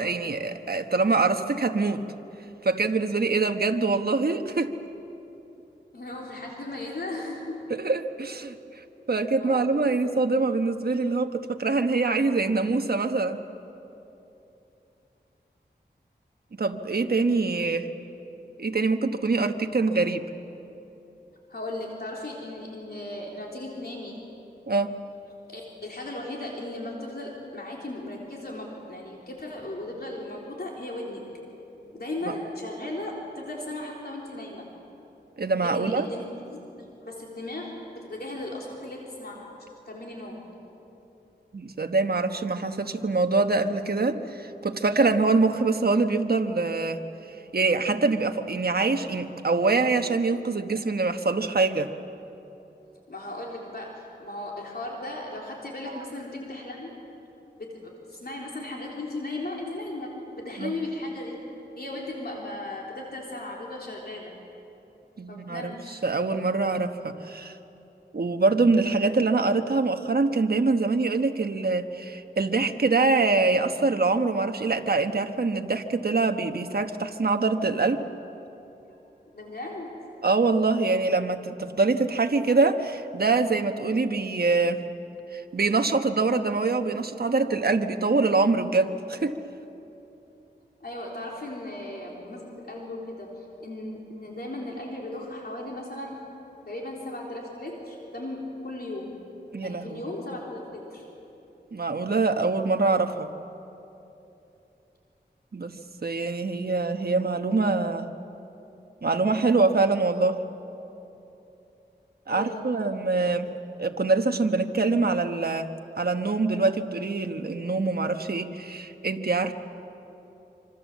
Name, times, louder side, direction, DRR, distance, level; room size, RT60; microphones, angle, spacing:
voice 1, 0.0-2.0 2.6-4.7 7.7-8.6 9.1-13.4 16.5-17.9 18.6-20.3 24.7-24.9 32.3-32.4 35.4-36.1 41.5-47.0 47.5-51.9 60.6-60.7 65.2-67.6 68.1-78.0 80.2-84.8 85.3-89.3 99.5-100.0 101.7-103.3 105.5-108.1 109.0-110.4 112.3-113.5 113.8-115.7 116.0-119.5, right 3 dB, 60° right, 6 dB, 1.2 m, -24 dB
voice 2, 5.9-7.6 9.4-10.0 21.5-24.2 25.5-31.2 31.9-34.7 35.6-36.2 36.5-39.5 39.9-40.4 53.1-56.9 57.6-60.1 60.4-61.4 61.8-64.4 65.3-66.0 79.3-79.9 90.8-93.3 93.6-96.2 96.7-99.1 99.6-101.0 112.3-112.6, left 1 dB, 60° left, -2 dB, 3.6 m, -36 dB
26.0 x 25.5 x 7.4 m, 3.0 s
wide cardioid pair, 80°, 18 cm